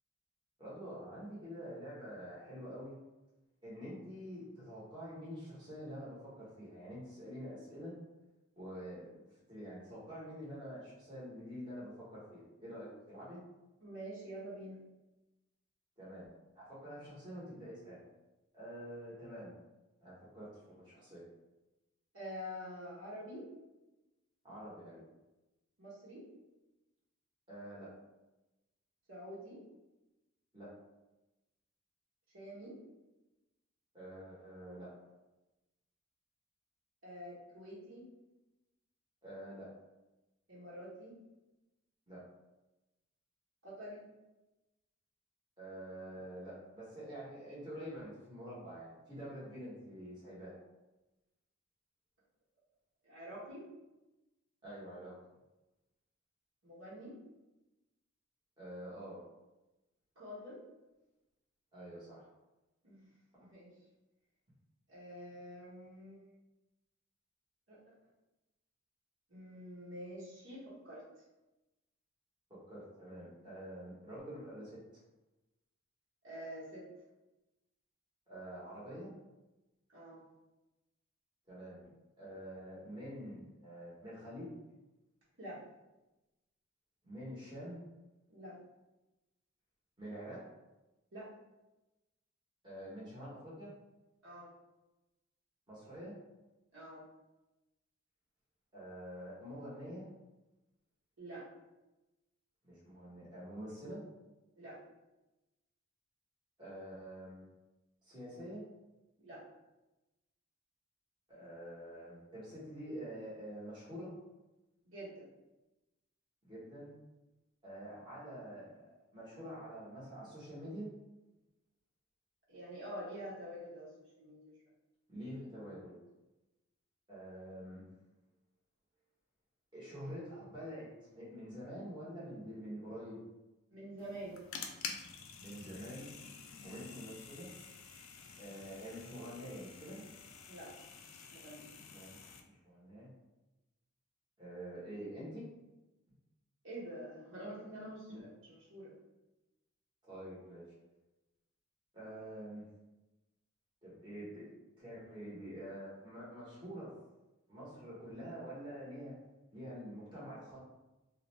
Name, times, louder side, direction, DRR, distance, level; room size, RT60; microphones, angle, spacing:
voice 1, 0.6-2.9 3.6-8.0 8.6-9.2 9.5-13.4 16.0-16.3 16.5-18.1 18.5-19.5 20.0-21.2 24.4-25.0 27.5-27.9 30.5-30.7 33.9-34.9 39.2-39.7 42.1-42.2 45.6-50.6 54.6-55.1 58.6-59.2 61.7-62.3 72.5-75.0 78.3-79.2 81.5-81.9 82.2-84.6 87.0-87.9 90.0-90.4 92.6-93.7 95.7-96.2 98.7-100.1 102.6-104.0 106.6-107.4 108.0-108.6 111.3-114.1 116.4-116.9 117.6-120.9 125.1-126.0 127.1-127.8 129.7-133.2 135.4-136.1 136.6-137.5 138.4-140.0 141.9-142.2 142.5-143.1 144.4-145.5 148.1-148.2 150.0-150.6 151.9-152.6 153.8-154.5 154.8-156.9 157.5-159.1 159.5-160.6, equal, 25° right, -8 dB, 0.9 m, -47 dB
voice 2, 13.8-14.8 22.1-23.5 25.8-26.3 29.1-29.6 32.3-32.8 37.0-38.0 40.5-41.1 43.6-44.0 53.0-53.7 56.6-57.2 60.2-60.6 62.8-63.1 63.4-63.8 64.9-66.3 67.7-67.9 69.3-71.0 76.2-76.8 79.9-80.2 85.4-85.6 88.3-88.6 91.1-91.3 94.2-94.5 96.7-97.1 101.2-101.5 104.6-104.8 109.2-109.4 114.9-115.3 122.5-124.4 133.7-134.5 140.5-140.7 141.2-141.7 146.6-148.9, equal, 75° right, -7 dB, 1.0 m, -47 dB
sound 1, 134.0-142.4, left 5 dB, 80° left, 0.3 m, -49 dB
2.4 x 2.1 x 3.0 m, 1.0 s
head